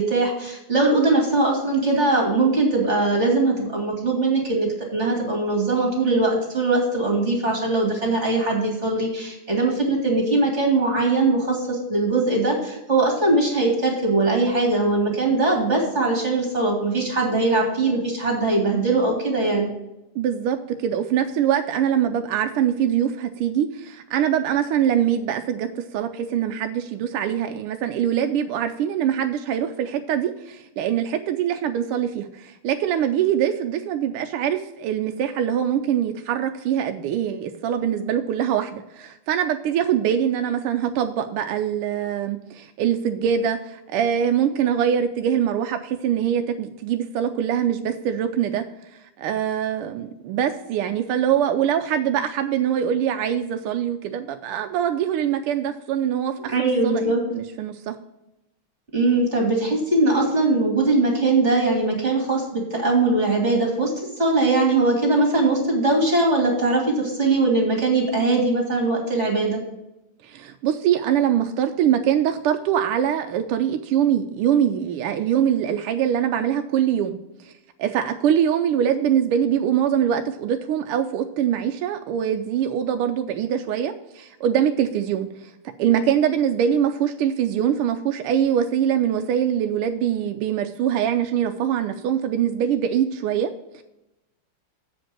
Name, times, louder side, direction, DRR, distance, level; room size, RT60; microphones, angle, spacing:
voice 1, 0.0-19.7 56.5-57.2 58.9-69.6, right 2 dB, 30° right, -1 dB, 2.3 m, -21 dB
voice 2, 20.1-48.6 49.2-57.9 70.2-77.5 77.8-85.5 85.8-93.8, right 9 dB, 85° right, 6 dB, 1.5 m, -23 dB
7.8 x 5.2 x 7.5 m, 0.92 s
omnidirectional pair, 2.4 m